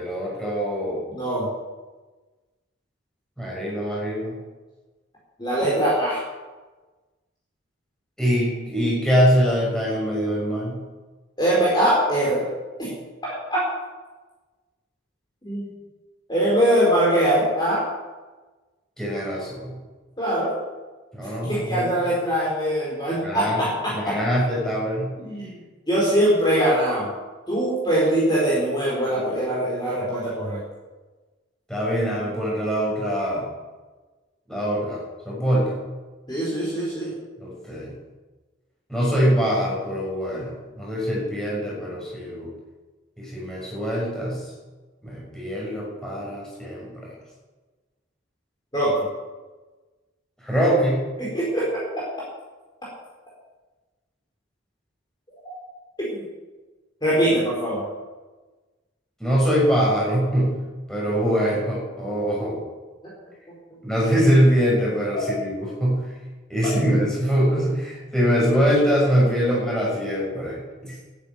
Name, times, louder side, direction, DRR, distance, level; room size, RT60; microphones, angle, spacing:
voice 1, 0.0-1.0 3.4-4.4 8.2-10.8 19.0-19.8 21.1-22.1 23.2-25.1 31.7-33.5 34.5-35.8 37.4-37.9 38.9-42.5 43.2-44.4 45.0-46.9 50.4-51.0 59.2-60.6 60.9-62.6 63.8-66.1 66.5-71.0, equal, 5° left, -6 dB, 6.5 m, -23 dB
voice 2, 1.1-1.4 5.4-6.2 11.4-12.4 12.8-12.9 13.5-13.6 15.4-15.7 16.3-17.8 20.2-20.5 21.4-24.1 25.2-25.5 25.9-27.1 27.5-30.6 36.3-37.1 48.7-48.9 51.2-51.8 56.0-56.1 57.0-57.8 63.0-63.1 65.1-65.2, right 1 dB, 20° left, -7 dB, 4.8 m, -22 dB
11.5 x 11.5 x 9.3 m, 1.2 s
head